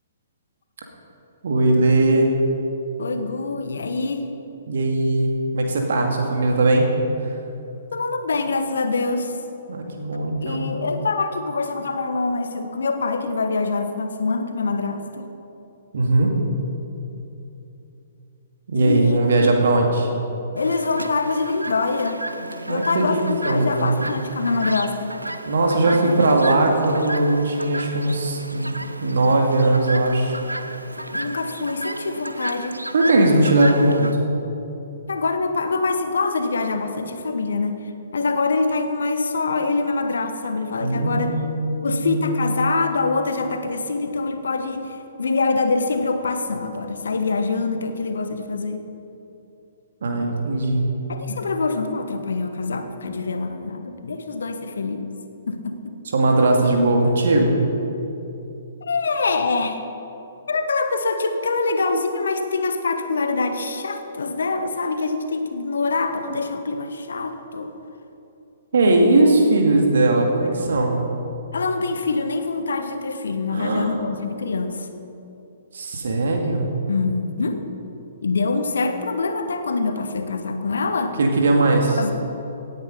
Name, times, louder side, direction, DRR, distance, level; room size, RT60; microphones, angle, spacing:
voice 1, 1.4-2.3 4.7-6.9 9.7-10.7 15.9-16.3 18.7-20.1 22.7-23.2 23.4-24.0 25.4-28.8 29.0-30.3 32.9-34.1 40.8-42.4 50.0-50.9 56.1-57.6 68.7-71.0 73.5-74.0 75.7-76.7 81.2-82.0, right 2 dB, 55° right, 2 dB, 2.2 m, -19 dB
voice 2, 3.0-4.3 7.9-9.3 10.4-15.3 18.8-19.2 20.5-22.2 22.7-25.1 25.9-26.3 30.9-32.8 35.1-37.8 38.1-41.3 41.8-48.8 51.1-55.1 55.5-55.9 58.8-59.8 60.5-67.7 71.5-74.9 76.9-77.6 78.2-81.1 82.0-82.1, left 3 dB, 60° left, 7 dB, 1.2 m, -25 dB
Chirp tweet, 20.6-34.1, right 1 dB, 80° right, 0.6 m, -33 dB
17.0 x 9.6 x 5.4 m, 2.9 s
figure-of-eight pair, 120°, 0 cm